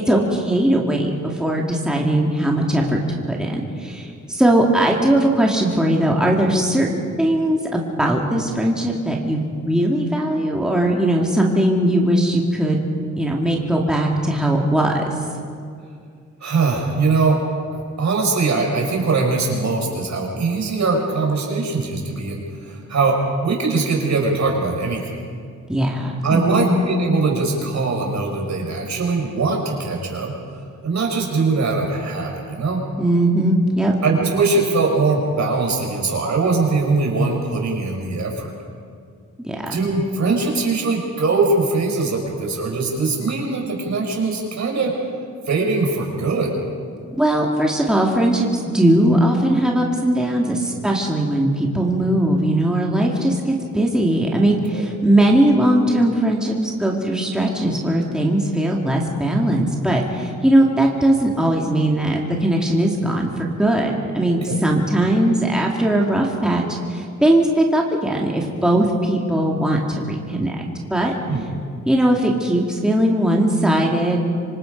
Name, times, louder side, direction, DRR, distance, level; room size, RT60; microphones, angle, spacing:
voice 1, 0.0-3.0 3.3-12.8 13.2-15.0 25.7-26.7 33.0-33.9 39.4-39.8 47.1-66.6 66.9-70.6 70.9-71.1 71.9-74.2, right 1 dB, ahead, -1 dB, 2.0 m, -19 dB
voice 2, 16.4-17.4 18.0-25.2 26.2-30.3 30.8-32.8 34.0-38.5 39.6-44.9 45.5-46.6 54.7-54.8 64.5-64.6 71.3-71.4, right 3 dB, 65° right, 0 dB, 5.0 m, -21 dB
26.5 x 25.0 x 5.2 m, 2.2 s
wide cardioid pair, 160°, 30 cm